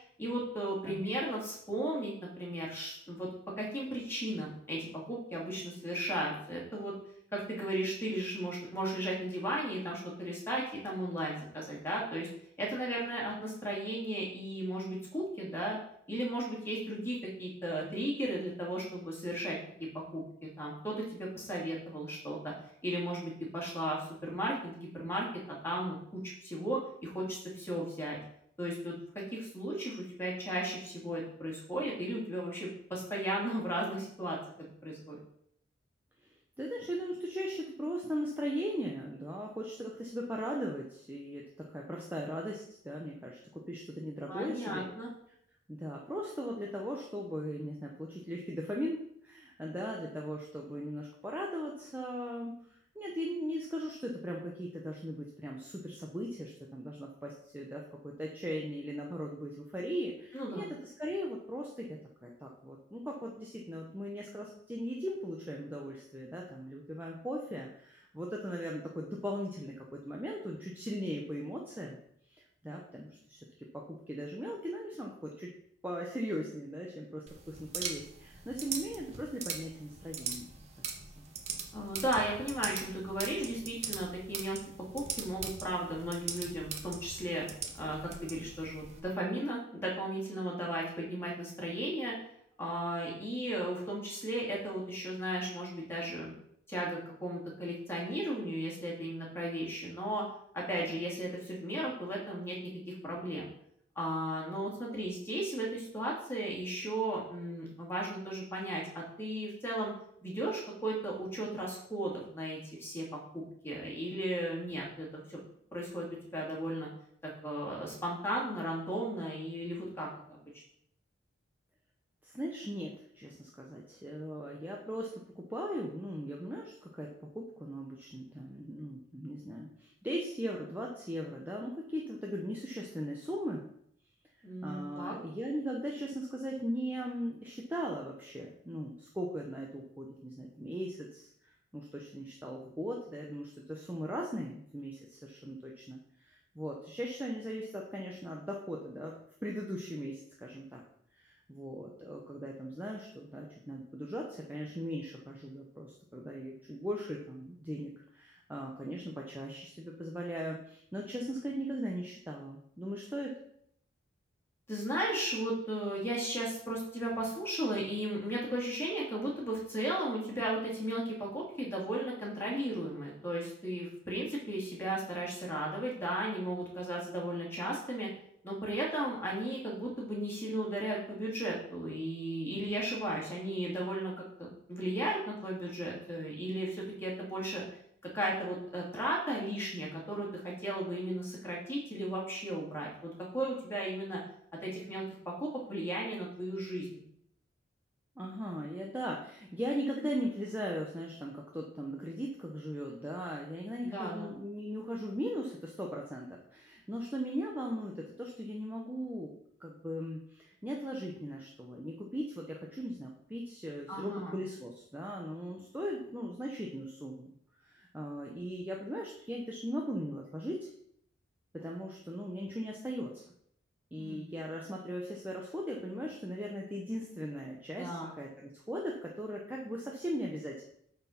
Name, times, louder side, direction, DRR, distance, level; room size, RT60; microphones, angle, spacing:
voice 1, 0.2-3.3 3.6-6.9 7.3-12.3 12.6-15.8 16.1-19.6 20.1-20.2 20.6-22.5 22.8-25.3 25.6-28.2 28.6-34.4 34.8-35.2 44.3-45.1 60.3-60.7 81.7-84.6 84.9-87.5 87.8-92.1 92.6-96.3 96.7-100.2 100.5-102.6 103.0-103.5 104.0-109.9 110.2-113.0 113.3-115.4 115.7-116.9 117.4-120.4 134.4-135.1 164.7-178.1 178.4-187.6 188.1-194.2 194.6-197.0 203.8-204.3 213.9-214.4 224.0-224.3 227.8-228.1, right 1 dB, 10° left, -4 dB, 2.4 m, -36 dB
voice 2, 36.6-44.9 45.7-72.0 72.3-75.5 75.8-80.5 81.0-81.3 122.2-133.6 134.6-149.1 149.4-150.8 151.1-163.4 198.2-209.3 209.6-217.3 217.6-220.7 221.5-223.2 223.9-230.6, equal, 10° right, -2 dB, 0.8 m, -39 dB
sound 1, 77.3-89.0, right 6 dB, 35° right, 1.1 m, -41 dB
8.6 x 4.7 x 5.8 m, 0.69 s
head